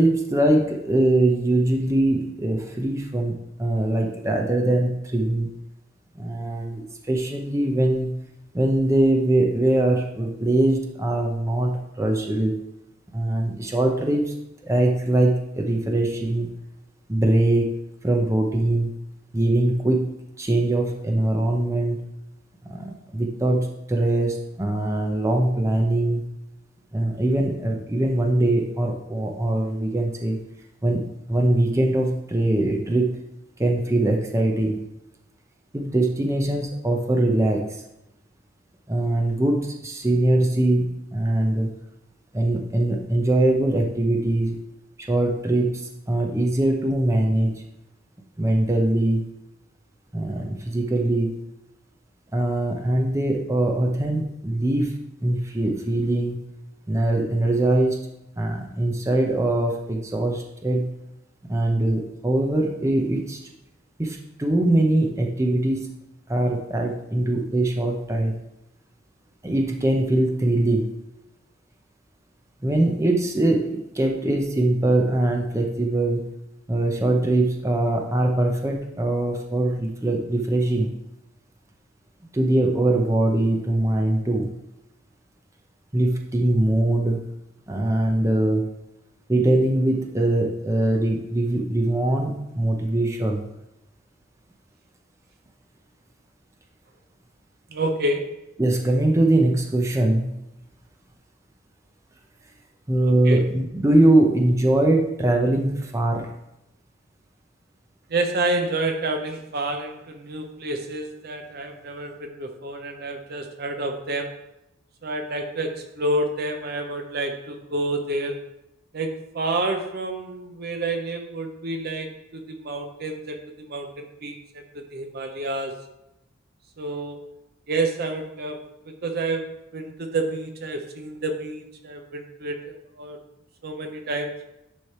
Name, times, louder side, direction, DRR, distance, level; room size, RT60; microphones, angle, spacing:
voice 1, 0.0-5.5 6.2-8.1 8.5-12.6 13.1-14.3 14.6-16.5 17.1-18.9 19.3-20.1 20.4-22.0 22.6-26.2 26.9-30.4 30.8-33.2 33.6-34.8 35.7-37.6 38.9-41.7 42.3-44.6 45.1-47.6 48.4-49.3 50.1-51.4 52.3-54.9 55.2-56.4 56.9-58.0 58.4-60.9 61.5-63.4 64.0-65.9 66.3-68.4 69.4-70.9 72.6-76.3 76.7-80.9 82.3-84.5 85.9-87.2 87.7-88.7 89.3-93.4 98.6-100.3 102.9-106.3, right 1 dB, 15° right, 1 dB, 0.7 m, -22 dB
voice 2, 97.7-98.4 103.2-103.5 108.1-114.4 115.0-118.4 118.9-125.8 126.8-127.3 127.7-133.2 133.6-134.4, right 2 dB, 55° right, 5 dB, 0.7 m, -29 dB
9.6 x 3.3 x 4.3 m, 0.86 s
head